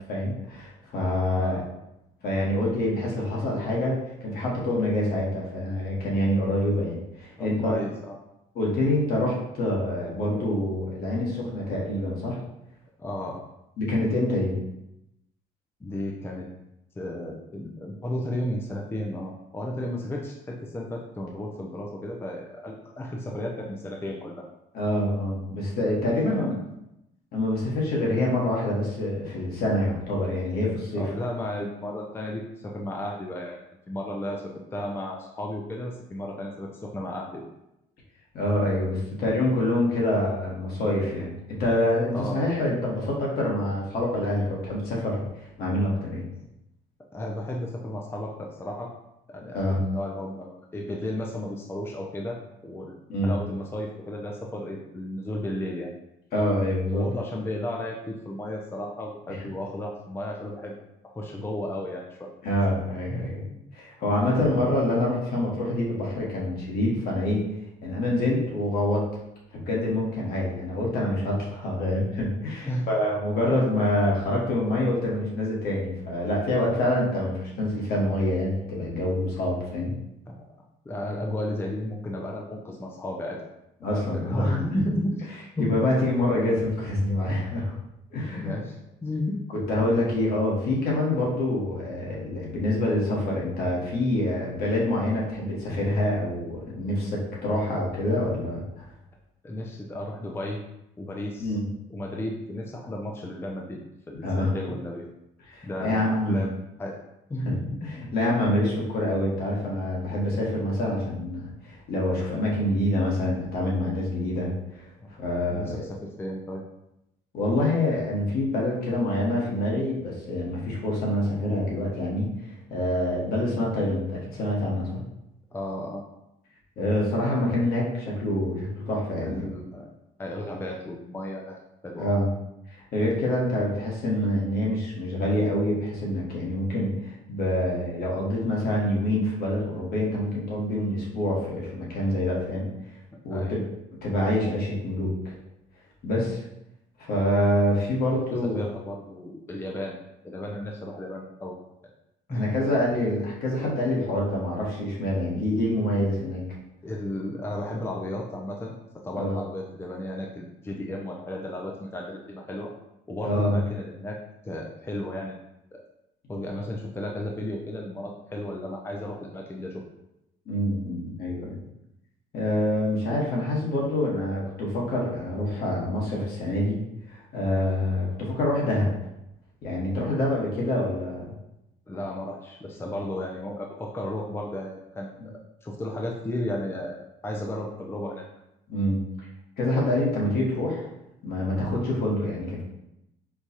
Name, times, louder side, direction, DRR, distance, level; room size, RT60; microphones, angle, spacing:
voice 1, 0.1-1.6 2.2-7.8 8.5-12.4 13.8-14.5 24.7-26.5 27.3-31.0 38.3-46.2 49.5-49.8 53.1-53.3 56.3-57.0 59.3-59.4 62.4-63.4 63.7-67.4 67.8-69.1 69.5-79.9 83.8-84.6 85.6-87.7 88.1-88.5 89.7-98.6 101.4-101.6 104.2-104.5 105.5-106.4 107.4-107.5 108.1-114.9 115.2-115.8 117.3-122.3 122.7-125.0 126.8-129.5 132.0-132.3 132.9-142.7 143.2-143.6 144.0-145.3 146.0-146.4 147.1-148.6 152.3-156.4 159.1-159.4 163.2-163.6 170.5-171.6 172.3-176.8 177.1-178.9 179.6-181.2 188.7-189.0 189.6-190.9 191.2-192.6, left 1 dB, 65° left, -4 dB, 1.3 m, -26 dB
voice 2, 7.4-8.2 13.0-13.4 15.8-16.5 17.0-24.4 26.3-26.5 30.9-33.6 33.9-34.4 34.7-37.4 42.1-42.4 47.1-48.9 49.3-53.0 53.2-55.9 56.9-60.8 61.0-62.3 63.1-63.6 71.7-71.9 72.6-72.9 80.3-80.4 80.8-83.4 83.9-85.2 85.6-85.8 88.3-88.8 89.0-89.5 99.4-100.6 101.0-101.6 101.9-103.8 104.1-105.1 105.6-106.9 107.3-108.1 115.0-115.1 115.5-116.6 125.5-126.0 129.2-129.9 130.2-131.5 131.8-132.2 143.3-143.7 148.5-149.9 150.2-151.5 152.3-152.5 156.8-158.7 159.0-162.7 163.1-164.2 164.4-165.4 165.7-165.8 166.3-169.8 181.9-185.1 185.6-188.3, left 1 dB, 15° left, -1 dB, 0.5 m, -33 dB
4.6 x 2.3 x 2.8 m, 0.85 s
cardioid pair, 110°, 17 cm